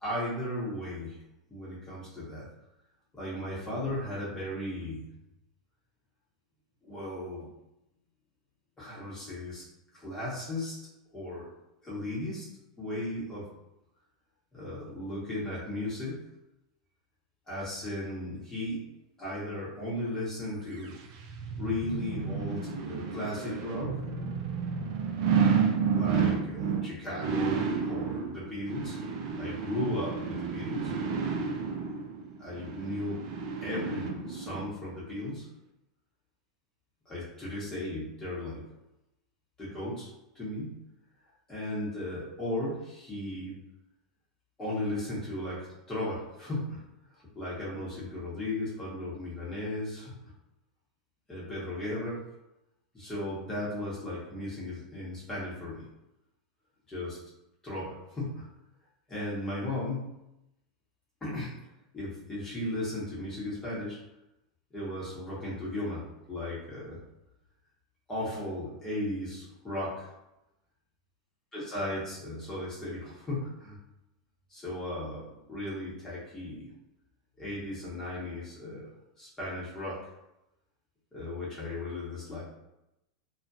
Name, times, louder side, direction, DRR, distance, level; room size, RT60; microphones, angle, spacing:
voice 1, 0.0-1.2 1.5-2.5 3.1-5.1 6.8-7.5 8.8-9.6 9.9-10.8 11.1-11.5 11.8-12.5 12.8-13.5 14.5-16.2 17.5-18.9 19.2-21.0 21.6-24.0 25.9-29.0 29.4-30.9 32.4-33.2 33.6-35.5 37.0-38.6 39.6-40.1 40.3-40.8 41.5-43.6 44.6-46.8 47.1-50.1 51.3-52.2 52.9-55.9 56.9-57.2 57.6-58.5 59.1-60.1 61.2-61.6 61.9-64.0 64.7-67.0 68.1-70.1 71.5-73.8 74.5-76.7 77.4-78.9 79.2-80.0 81.1-82.4, left 1 dB, 15° left, -8 dB, 1.1 m, -36 dB
sound 1, 20.8-34.7 35.1-35.2, right 6 dB, 60° right, 0.4 m, -31 dB
2.7 x 2.4 x 2.3 m, 0.89 s
hypercardioid pair, 110°, 3 cm